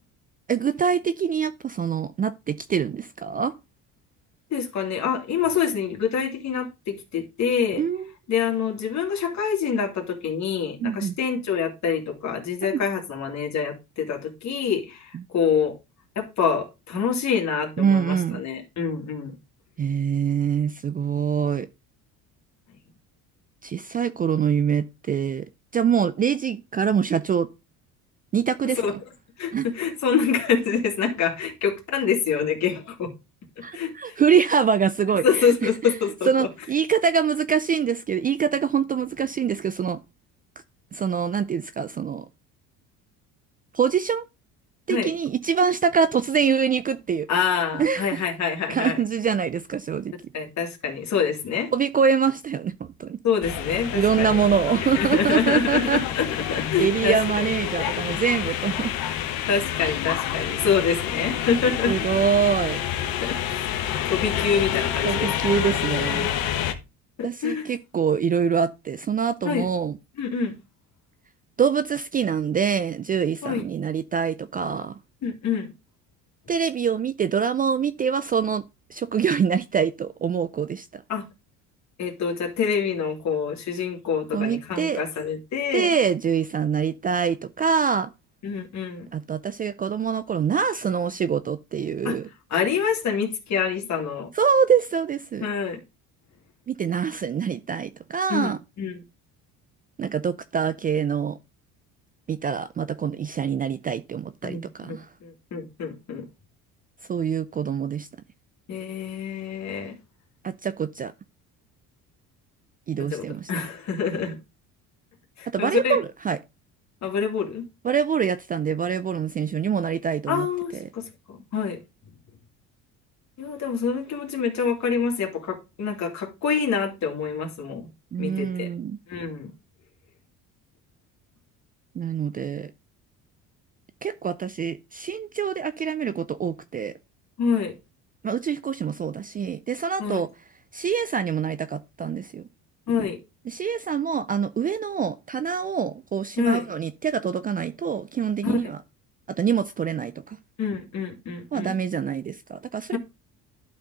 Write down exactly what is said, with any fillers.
え、具体的にやっぱその、なってきてるんですか？ですかね。あ、今そうですね。具体的になってきてて、うん、で、あの、自分が社会人だった時に、なんか支うん、店長やったりとか、人材開発のマネージャーやってた時、こう、やっぱ楽しいなってうん、思いましたうね。うんうん。ん。えー、すごい。小さい頃の夢って、じゃあもうれいじからも社長、二択ですか？そう。そんな感じです。なんか、極端ですよね、結構。振り幅がすごい。そうそうそうそうそのそう。言い方が難しいんですけど、言い方が本当難しいんですけど、その、その、なんていうんですか、その、ポジション的はい。に一番下から突然上に行くっていうああ、はいはいはいはいは感い。じじゃないですか、正直。確かに、確かに。そうですね。飛び越えましたよね、本当に。そうですね。いろん確かに。なものを。エリアマネ確かに。ージャーとかも全部と。確かに、確かに。そうですね。すごい。飛び級みたいな感じ飛び級ですね。ですね。私結構いろいろあって、その後はい。もうんうん。動物好きなんで獣医さはい。んになりたいとか、うんうん。テレビを見てドラマを見てはその職業になりたいと思う子でした。あ、えっと、じゃあテレビのこう、主人公とをかに感化見て、されて、で、獣医さんになりたいとか、うんうん。あと私が子供の頃、ナースのお仕事ってあ、いう、ありました、三月ありさの。そうです、そうです。はい。見てナースになりたいとか、うんうん。なんかドクター系の見たら、また今度医者になりたいって思ったうんりとか、うんうんうんうん。そういう子供でしたね。えあっちゃこっちゃ移ー、あ、動じゃあ、してました。あとバレーボール、それ、はい。あ、バレーボールバレーボールやってたんで、バレーボールの選手にもなりたいとああ思ってー、そって。かそっか。はい。いや、でもその気持ちめっちゃわかります。やっぱかっ、なんかかっこいいなって思いますもん。うー見てて。ん。うん。なので、結構私、慎重で諦めること多くて、はい。まあ、宇宙飛行士もそうだし、で、そのはい。後、シーエー さんにもなりたかったんですよ。はい。で シーエー さんも、あの、上の棚をこうしまうはい。のに手が届かないと、基本的はい。には、あと荷物取れないとかうんうんうんうはダん。メじゃないですか。だからそれ、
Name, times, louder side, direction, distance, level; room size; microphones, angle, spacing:
voice 1, 0.5-3.5 7.8-8.1 10.8-11.2 12.7-12.8 15.1-15.2 17.8-18.4 19.8-21.7 23.6-25.5 25.7-27.5 28.3-28.8 29.5-29.7 33.6-35.9 36.3-40.0 40.9-42.2 43.7-44.2 44.9-47.3 47.8-48.2 48.7-50.1 51.7-53.2 53.9-56.0 56.8-58.9 61.9-62.8 65.0-66.3 67.2-70.0 71.6-75.0 76.5-78.6 78.9-81.0 84.3-85.0 85.7-88.1 89.1-92.2 94.3-95.5 96.7-98.6 100.0-101.4 102.3-105.1 107.1-108.1 110.4-111.1 112.9-113.5 115.5-116.4 117.8-120.5 128.1-129.0 132.0-132.7 134.0-136.9 138.2-140.3 140.7-142.4 143.5-148.8 149.3-150.4 151.5-153.0, right 7 dB, 25° right, 0.4 m, -24 dB
voice 2, 4.5-7.8 8.3-15.8 16.2-19.3 28.8-28.9 29.4-33.1 33.6-34.2 35.2-36.5 44.9-45.1 47.3-49.0 50.3-51.7 53.2-54.4 55.0-57.5 59.5-62.0 63.2-63.7 64.0-65.6 67.2-67.7 69.4-69.7 70.2-70.6 73.4-73.6 75.2-75.7 81.1-81.3 82.0-85.9 88.4-89.1 92.0-92.2 92.5-94.3 95.4-95.8 98.3-99.0 104.4-106.3 108.7-110.0 113.1-114.4 115.4-116.0 117.0-117.7 120.3-121.8 123.4-127.9 128.2-128.7 129.1-129.5 137.4-137.7 140.0-140.2 142.9-143.2 146.4-146.6 148.4-148.6 150.6-151.7 152.9-153.0, left 6 dB, 50° left, 2.4 m, -26 dB
sound 1, 53.4-66.7, left 10 dB, 75° left, 1.3 m, -28 dB
11.5 x 4.3 x 3.8 m
cardioid pair, 110°, 35 cm